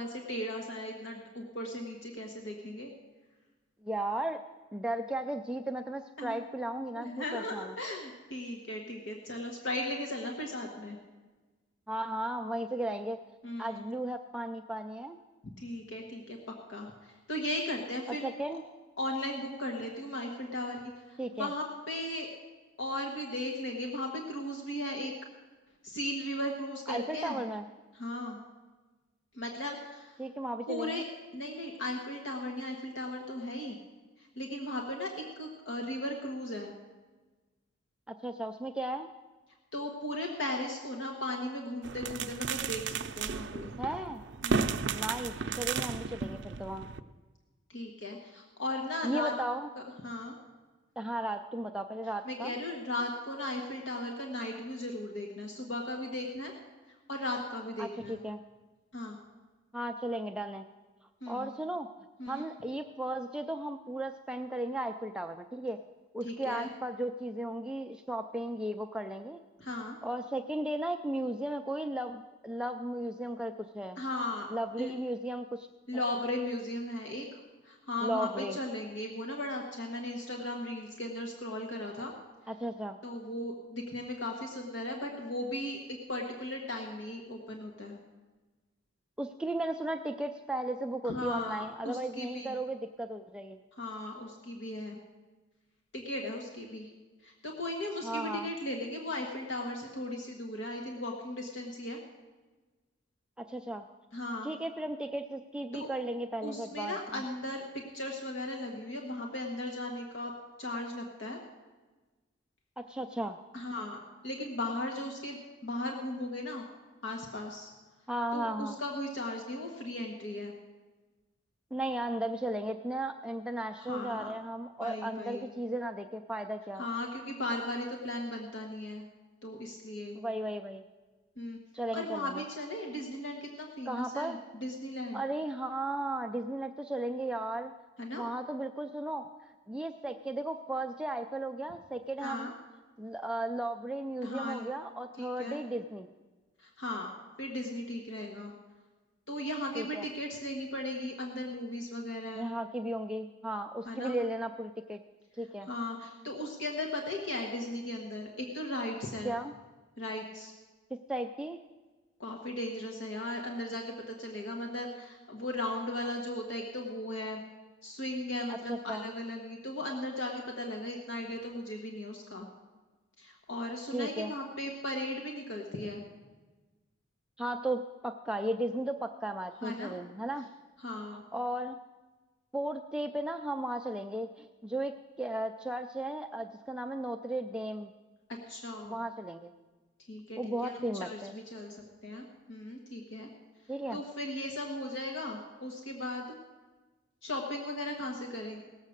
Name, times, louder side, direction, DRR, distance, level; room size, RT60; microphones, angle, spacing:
voice 1, 0.0-2.9 6.2-6.4 6.9-11.0 13.4-13.8 15.6-16.4 16.7-18.6 19.0-22.3 22.8-25.1 25.8-27.4 27.9-28.4 29.3-30.2 30.7-31.1 31.3-33.8 34.2-36.7 39.7-43.7 44.4-44.8 47.7-49.3 49.8-50.3 52.2-56.5 57.1-58.2 58.9-59.2 61.2-61.5 62.2-62.5 66.2-66.7 69.6-70.0 74.0-74.5 74.8-74.9 75.9-82.1 83.0-88.0 91.0-92.6 93.8-95.0 95.9-96.9 97.2-102.0 104.1-104.5 105.7-105.9 106.4-110.3 110.6-111.4 113.5-116.7 117.0-117.7 118.3-120.5 123.8-124.3 124.8-125.5 126.8-129.0 129.4-130.2 131.4-131.6 131.9-135.2 138.0-138.2 142.2-142.5 144.2-144.7 145.2-145.6 146.6-147.1 147.4-148.5 149.3-152.5 153.9-154.2 155.6-159.3 160.0-160.5 162.2-167.4 167.8-172.5 173.2-176.0 179.6-179.9 180.8-181.2 188.3-189.0 190.1-193.3 193.9-196.3 197.2-198.6, left 1 dB, 75° left, 1 dB, 1.3 m, -37 dB
voice 2, 3.8-4.4 4.7-7.7 11.9-13.2 13.6-15.2 18.2-18.6 21.2-21.5 26.9-27.7 30.2-31.0 38.1-39.1 43.8-44.2 44.9-46.9 49.0-49.7 51.0-52.5 57.8-58.4 59.7-60.6 61.3-61.9 62.3-65.8 66.1-69.4 70.0-74.0 74.5-75.7 75.9-76.0 78.0-78.6 82.5-83.0 89.2-93.6 98.0-98.5 103.4-103.8 104.4-107.2 112.8-113.4 118.1-118.8 121.7-126.8 130.2-130.8 131.7-132.4 133.9-134.4 135.1-137.7 138.1-139.3 139.7-142.5 143.0-146.1 149.8-150.0 152.3-155.0 155.4-155.7 159.2-159.5 161.1-161.6 168.5-169.0 173.9-174.3 177.4-180.5 181.3-181.8 182.5-187.9 188.8-189.5 190.4-191.3 193.7-194.0, right 1 dB, 5° right, 5 dB, 0.3 m, -35 dB
sound 1, 41.8-47.0, right 5 dB, 65° right, 0.5 m, -34 dB
17.5 x 7.4 x 6.5 m, 1.2 s
head